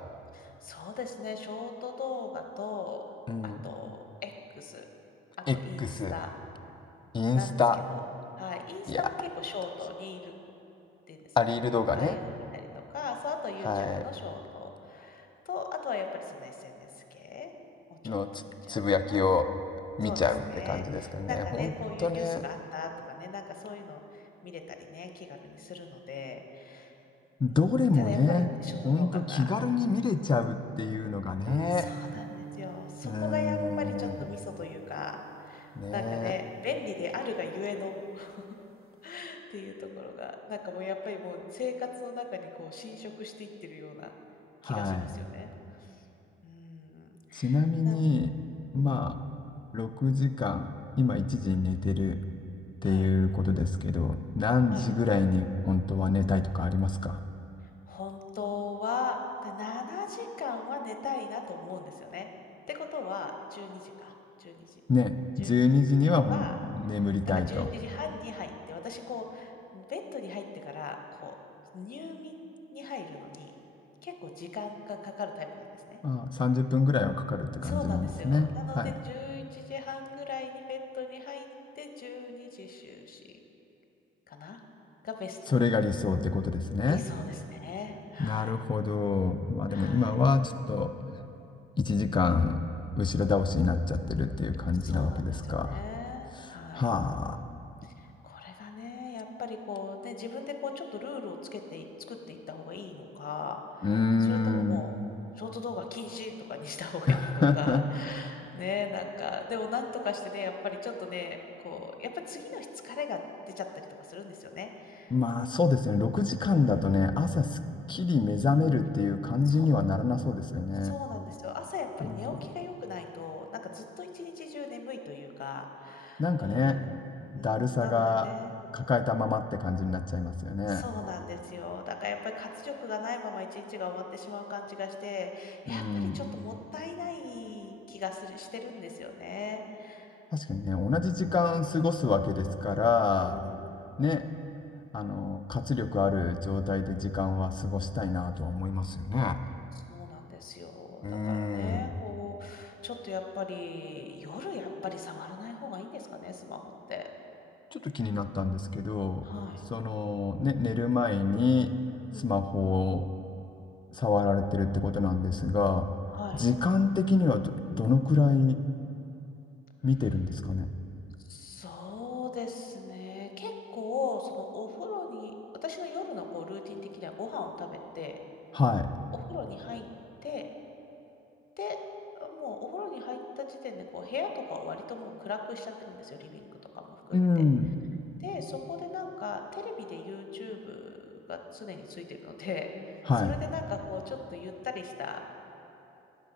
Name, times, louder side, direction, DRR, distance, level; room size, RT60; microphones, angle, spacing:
voice 1, 0.3-3.0 3.4-4.3 4.6-4.9 5.4-6.3 7.4-7.6 7.9-8.0 8.4-10.3 11.1-11.2 11.9-17.5 17.9-19.2 20.0-27.0 27.5-27.6 27.9-29.4 31.7-38.5 39.0-44.1 44.6-45.5 45.8-46.0 46.4-48.0 48.7-48.9 52.8-53.1 54.7-54.9 57.9-62.3 62.7-64.1 64.4-64.8 65.4-65.7 66.0-66.5 66.9-67.0 67.3-71.3 71.7-73.5 74.0-76.0 77.6-81.5 81.7-83.2 84.3-84.6 85.0-85.5 86.9-88.6 89.7-90.1 93.1-93.4 94.8-96.9 97.8-105.0 105.4-115.1 116.4-117.0 119.5-119.7 120.8-126.9 127.4-128.5 130.7-140.2 143.2-143.8 149.9-156.6 156.9-157.1 159.2-159.6 162.1-162.4 166.1-166.4 171.3-175.3 175.6-178.2 179.1-179.8 180.2-180.5 181.6-181.8 182.2-186.5 186.7-187.0 188.2-195.2, left 5 dB, 45° left, 6 dB, 0.7 m, -38 dB
voice 2, 3.3-3.6 5.5-6.2 7.1-7.8 8.9-9.0 11.4-12.2 13.6-14.0 18.0-19.4 20.0-21.7 22.0-22.4 27.4-28.5 28.8-31.9 33.0-34.2 35.8-36.3 44.6-45.1 47.3-48.3 48.7-49.2 49.7-50.7 51.0-52.2 52.8-57.2 64.9-67.7 76.0-78.9 85.5-87.0 88.2-90.9 91.8-92.6 93.0-95.8 96.4-97.4 103.8-104.8 107.1-107.8 115.1-117.6 117.9-120.9 122.0-122.4 126.2-126.8 127.3-128.3 128.7-130.9 135.7-136.2 140.3-143.4 144.0-144.2 144.9-149.4 151.0-151.9 157.7-159.2 159.7-161.7 162.1-163.0 163.9-165.9 166.4-168.6 169.8-170.7 178.5-178.9 187.1-187.7 193.1-193.4, left 4 dB, 25° left, 10 dB, 0.4 m, -27 dB
sound 1, 31.5-37.8, right 7 dB, 50° right, 0.5 m, -47 dB
10.5 x 5.7 x 3.9 m, 2.9 s
cardioid pair, 90°, 20 cm